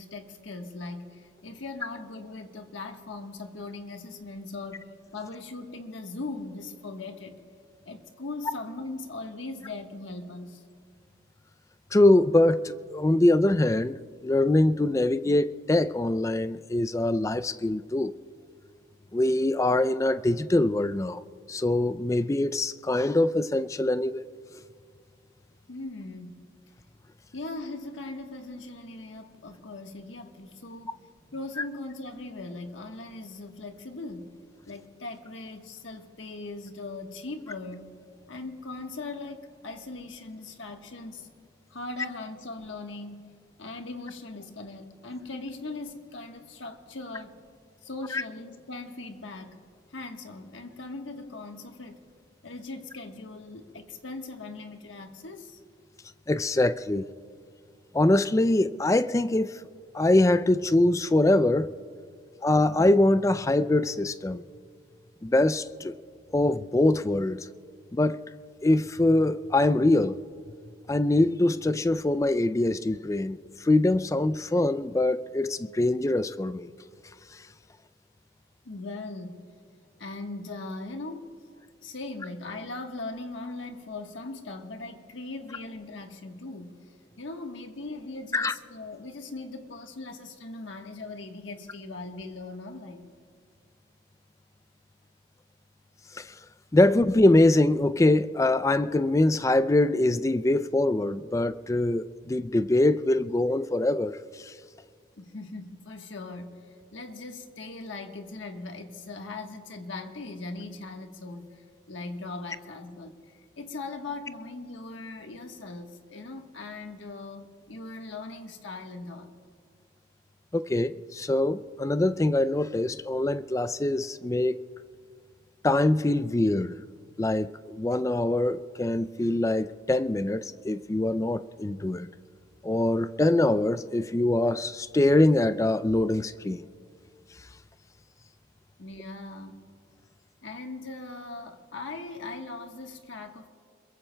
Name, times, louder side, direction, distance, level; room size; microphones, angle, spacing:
voice 1, 0.0-7.4 7.8-10.6 25.7-26.4 27.3-31.0 31.3-34.3 34.7-37.9 38.3-41.3 41.7-43.3 43.6-47.4 47.8-49.6 49.9-52.0 52.4-55.6 78.6-79.5 80.0-81.3 81.8-86.8 87.2-93.1 105.2-113.1 113.6-119.3 138.8-139.7 140.4-143.5, left 3 dB, 85° left, 1.3 m, -39 dB
voice 2, 11.9-18.1 19.1-24.2 48.1-48.2 56.3-57.0 57.9-59.6 59.9-61.7 62.4-64.4 65.2-66.0 66.3-67.5 67.9-68.2 68.6-70.2 70.9-76.7 88.3-88.5 96.1-96.3 96.7-104.5 120.5-124.6 125.6-126.8 127.2-132.1 132.6-136.6, left 2 dB, 15° left, 0.3 m, -23 dB
27.5 x 22.0 x 2.2 m
head